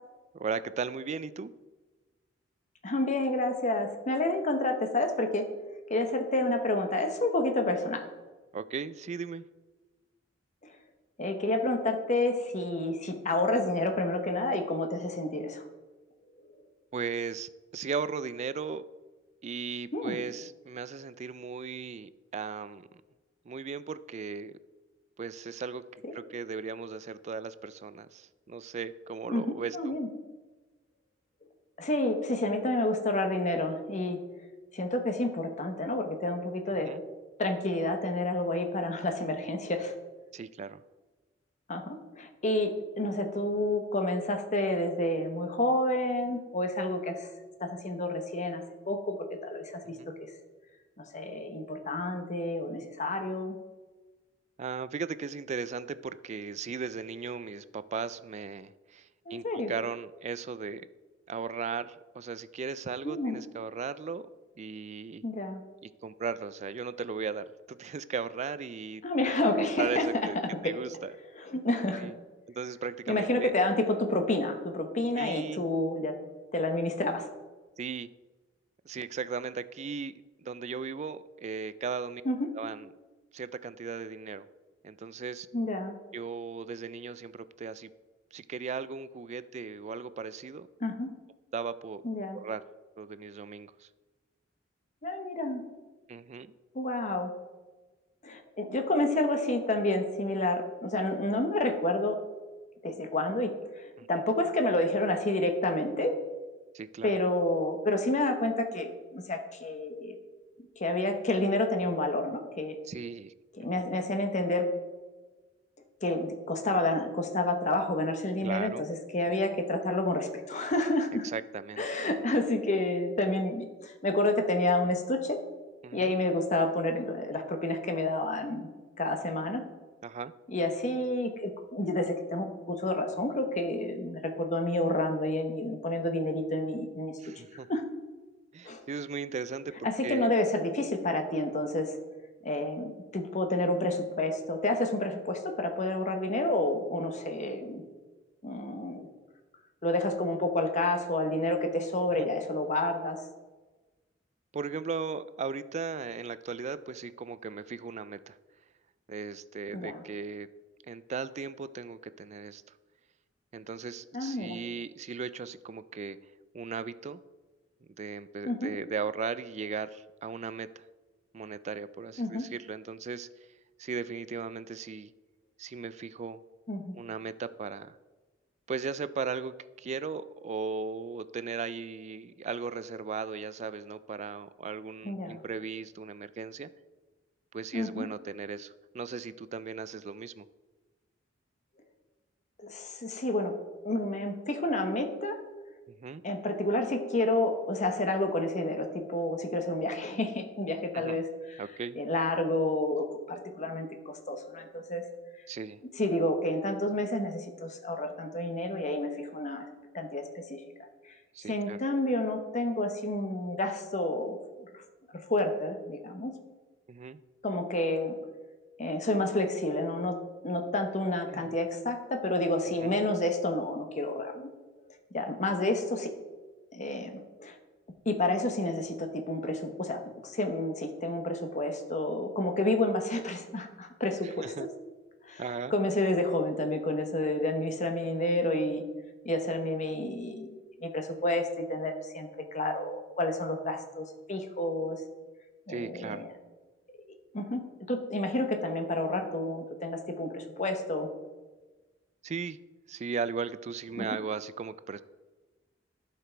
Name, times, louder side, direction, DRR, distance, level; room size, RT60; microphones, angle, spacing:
voice 1, 0.3-1.5 8.5-9.5 16.9-18.8 19.4-22.9 23.5-24.5 25.2-29.9 36.8-37.0 40.3-40.8 49.8-50.1 54.6-60.9 61.3-64.3 64.6-65.2 65.8-69.0 69.6-70.4 70.6-71.1 72.0-72.1 72.6-73.5 75.2-75.6 77.8-78.1 78.9-80.1 80.4-82.2 82.5-82.9 83.3-84.4 84.8-85.5 86.1-87.9 88.3-90.7 91.5-92.0 92.3-92.6 93.0-93.9 96.1-96.5 104.0-104.1 106.7-107.1 112.9-113.3 113.6-113.7 118.4-118.8 119.3-119.4 121.2-121.9 125.8-126.1 130.0-130.3 137.2-137.7 138.5-140.3 152.2-152.3 154.5-158.4 159.1-160.5 160.9-162.6 163.5-166.2 166.5-167.2 168.0-170.8 171.3-173.3 173.8-175.1 175.6-176.4 176.9-178.0 178.7-186.7 187.5-190.5 196.0-196.2 200.9-201.2 201.6-202.0 205.5-205.8 211.3-211.8 216.9-217.2 221.3-221.5 222.8-223.0 234.4-234.7 235.4-235.7 245.7-246.2 252.2-252.6 252.9-255.0, right 5 dB, 40° right, 16 dB, 0.3 m, -37 dB
voice 2, 2.8-5.4 5.9-8.1 11.2-15.6 19.9-20.2 26.0-26.1 29.3-29.4 29.7-30.1 31.8-34.2 34.7-36.9 37.4-40.0 41.7-42.7 43.0-47.3 47.6-49.9 50.2-50.3 51.0-53.6 59.3-59.7 63.0-63.4 65.2-65.6 69.0-70.1 70.4-70.8 71.4-72.1 73.1-76.1 76.5-77.3 82.2-82.5 85.5-85.9 90.8-91.1 92.0-92.4 95.0-95.6 96.7-97.3 98.2-102.2 102.8-106.2 107.0-110.1 110.8-112.8 113.5-114.7 116.0-121.3 121.8-125.4 125.9-128.7 129.0-129.6 130.5-137.2 137.5-137.8 138.6-138.9 139.8-142.0 142.4-147.8 148.4-149.1 149.8-153.2 159.7-160.0 164.1-164.6 168.4-168.7 172.2-172.5 176.7-177.0 185.0-185.4 187.7-188.1 192.6-193.5 193.8-195.4 196.2-201.6 202.0-205.0 205.9-209.7 209.9-210.6 211.0-211.1 211.5-214.8 215.3-216.3 217.4-218.1 218.8-220.2 220.4-224.3 225.1-226.1 226.7-227.6 228.1-234.7 235.2-235.4 235.7-238.8 239.2-245.0 245.7-246.3 247.3-247.6 247.9-251.1 254.0-254.1, left 1 dB, 40° left, 6 dB, 1.0 m, -30 dB
11.5 x 5.9 x 4.5 m, 1.2 s
head